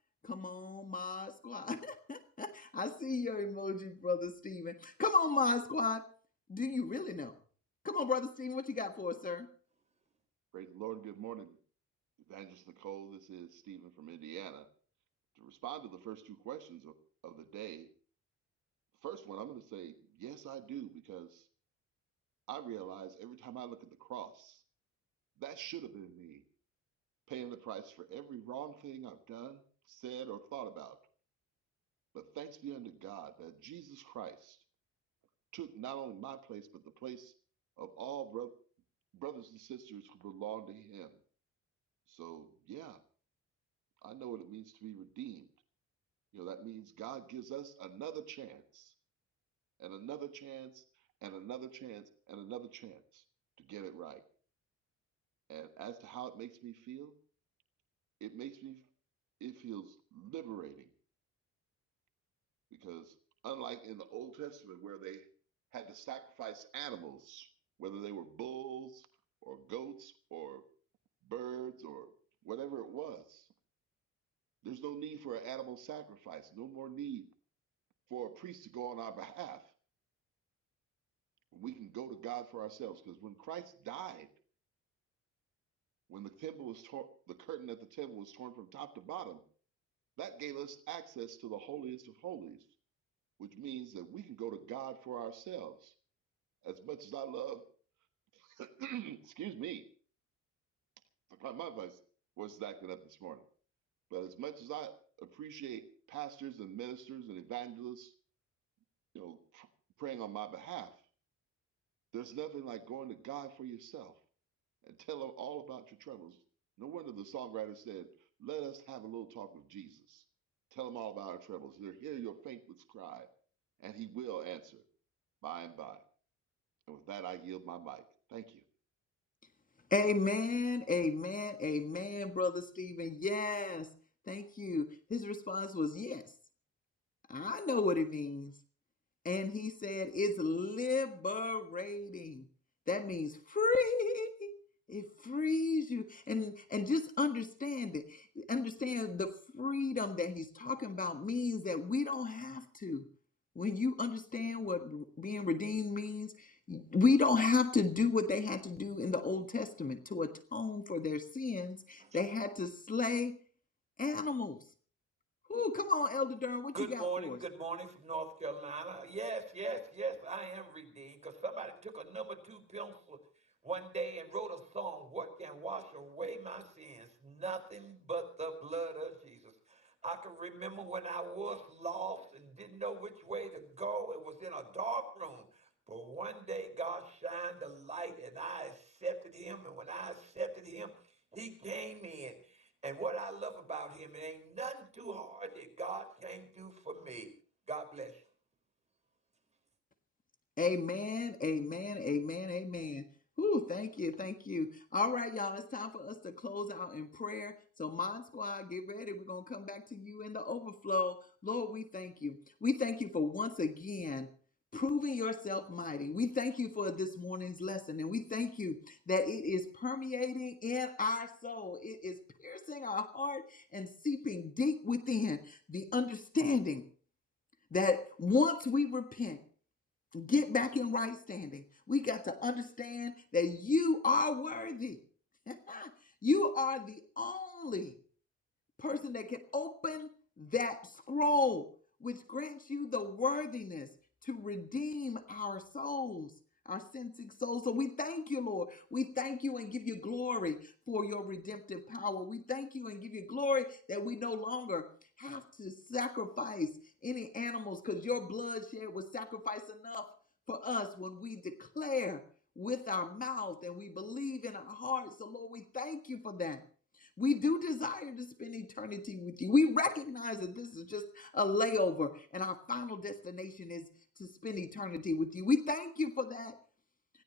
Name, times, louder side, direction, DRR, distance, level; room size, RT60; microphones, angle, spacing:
voice 1, 0.2-6.1 6.5-7.3 7.8-9.5 129.9-133.9 134.3-136.2 137.3-138.5 139.2-142.4 142.9-144.5 144.9-153.0 153.5-163.4 164.0-164.6 165.5-167.4 200.6-203.1 203.4-214.3 214.7-226.8 227.7-229.4 230.1-235.0 235.5-235.9 236.2-237.9 238.8-240.1 240.4-241.7 242.0-243.9 244.2-246.3 246.7-254.8 255.2-256.8 257.0-260.1 260.5-262.2 262.6-266.6 267.0-273.9 274.2-276.6, left 3 dB, 25° left, 8 dB, 1.6 m, -34 dB
voice 2, 10.5-11.6 12.3-14.7 15.4-17.0 17.2-17.9 19.0-21.5 22.5-24.6 25.4-26.4 27.3-29.6 29.9-31.0 32.1-34.6 35.5-37.3 37.8-38.5 39.1-41.2 42.1-43.0 44.0-45.5 46.3-48.9 49.8-50.8 51.2-53.2 53.6-54.2 55.5-57.1 58.2-58.8 59.4-60.9 62.7-63.1 63.4-65.3 65.7-67.5 67.8-69.1 69.4-70.6 71.2-72.1 72.4-73.5 74.6-77.3 78.1-79.7 81.5-84.3 86.1-89.4 90.2-92.6 93.4-95.9 96.6-97.7 98.3-99.9 101.3-102.0 102.4-103.4 104.1-108.1 109.1-109.7 110.0-110.9 112.1-114.1 114.8-116.4 116.8-118.1 118.4-120.2 120.7-123.3 123.8-124.8 125.4-126.0 126.9-128.6, right 11 dB, 80° right, 8 dB, 1.4 m, -44 dB
voice 3, 166.7-173.2 173.6-190.9 191.3-197.3 197.7-198.2, right 4 dB, 20° right, 4 dB, 5.2 m, -41 dB
25.0 x 17.0 x 3.1 m, 0.40 s
cardioid pair, 90°, 30 cm